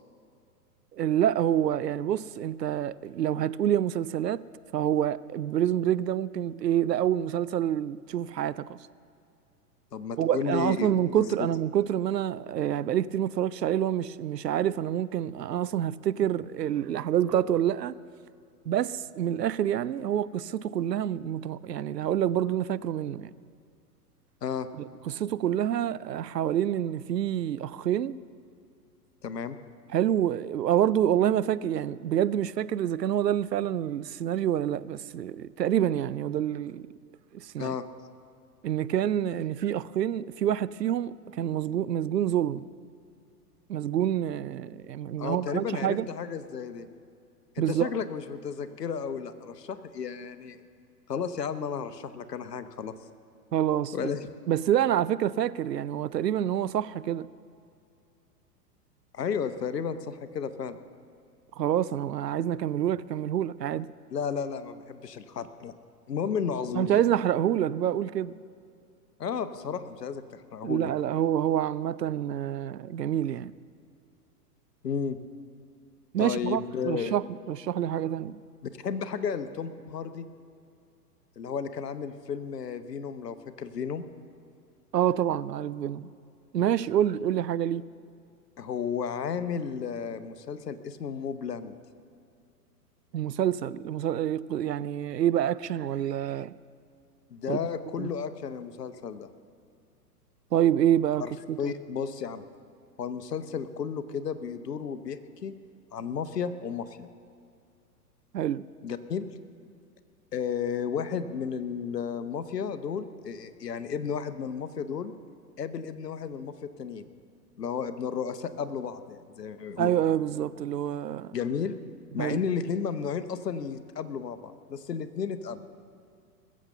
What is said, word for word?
لا هو يعني بص، انت لو هتقول يا مسلسلات فهو بريزون بريك ده ممكن ايه، ده اول مسلسل تشوفه في حياتك اصلا. طب ما هو تقول انا اصلا لي من كتر انا قصته. من كتر ما انا آه، هيبقى لي كتير ما اتفرجتش عليه، اللي هو مش مش عارف انا ممكن انا اصلا هفتكر ال- الاحداث بتاعته ولا لا. بس من الاخر يعني هو قصته كلها مت... يعني هقول لك برضو اللي انا فاكره منه يعني. اه. قصته كلها حوالين ان في اخين. تمام. حلو. برضه والله ما فاكر يعني، بجد مش فاكر اذا كان هو ده اللي فعلا السيناريو ولا لا، بس تقريبا يعني هو ده ال- السيناريو. اه. ان كان ان في اخين، في واحد فيهم كان مسجون مسجون ظلم. مسجون آه، يعني ان اه، هو ما عملش تقريبا عرفت حاجه. حاجة زي دي. انت بالظبط. شكلك مش متذكرة اوي، لا رشح يعني. خلاص يا عم، انا هرشح لك انا حاجة خلاص. خلاص ولا ماشي، بس لا انا على فكره فاكر يعني هو تقريبا ان هو صح كده. ايوه تقريبا صح كده فعلا. خلاص انا عايزني اكمله لك اكمله لك عادي. لا لا لا، ما بحبش الحرق، لا. المهم انه انا مش عظيم عايزني يعني. احرقه لك بقى، اقول كده. اه بصراحة مش عايزك تحرقهولي لا لا، يعني. هو هو عامه آه، جميل يعني. امم. ماشي خلاص، طيب، رشح آه، رشح لي حاجة تانية. بتحب حاجة لتوم هاردي؟ اللي هو اللي كان عامل فيلم فينوم، لو فاكر فينوم. اه طبعا عارف فينوم. ماشي، قول لي قول لي حاجة ليه. هو عامل آه، مسلسل اسمه موبلاند. مسلسل مسلسل يعني ايه بقى، اكشن ولا ولا ده كله إيه؟ اكشن المسلسل ده. طيب ايه بقى قصته؟ حرفيا بص يا عم، هو المسلسل كله كده بيدور وبيحكي عن مافيا ومافيا. حلو. جميل. آه واحد من المافيا دول، آه يعني ابن واحد من المافيا دول قابل ابن واحد من المافيا التانيين، اللي هو ابن الرؤساء قابلوا بعض يعني زي ما بيقولوا. ايوه ايوه بالظبط اللي هو. جميل. مع ان حلو. الاتنين ممنوعين اصلا يتقابلوا مع بعض، بس الاتنين اتقابلوا.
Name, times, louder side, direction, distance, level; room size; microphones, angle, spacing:
voice 1, 1.0-4.4 4.7-8.8 10.2-18.0 18.7-23.3 25.1-28.2 29.9-36.9 37.3-37.7 38.6-42.6 43.7-46.1 47.6-47.9 53.5-54.1 54.5-57.3 61.6-63.9 66.7-68.3 70.6-73.5 76.1-78.4 84.9-86.1 86.5-87.8 93.1-96.5 97.5-97.6 98.0-98.1 100.5-101.7 108.3-108.6 119.8-121.3 122.2-122.4, right 10 dB, 85° right, 0.6 m, -27 dB
voice 2, 9.9-10.9 11.2-11.3 24.4-24.7 29.2-29.6 37.6-37.8 45.2-46.9 47.5-50.6 51.1-52.9 53.9-54.3 59.1-60.8 64.1-65.7 66.1-67.0 69.2-70.9 74.8-75.2 76.2-77.1 78.6-80.3 81.4-84.0 88.6-91.7 97.3-99.3 101.2-101.3 101.6-102.4 103.0-105.5 105.9-107.1 108.8-109.3 110.3-115.1 115.6-117.1 117.6-119.9 121.3-121.7 122.1-125.6, left 6 dB, 80° left, 1.0 m, -33 dB
20.5 x 7.6 x 6.7 m
figure-of-eight pair, 105°, 48 cm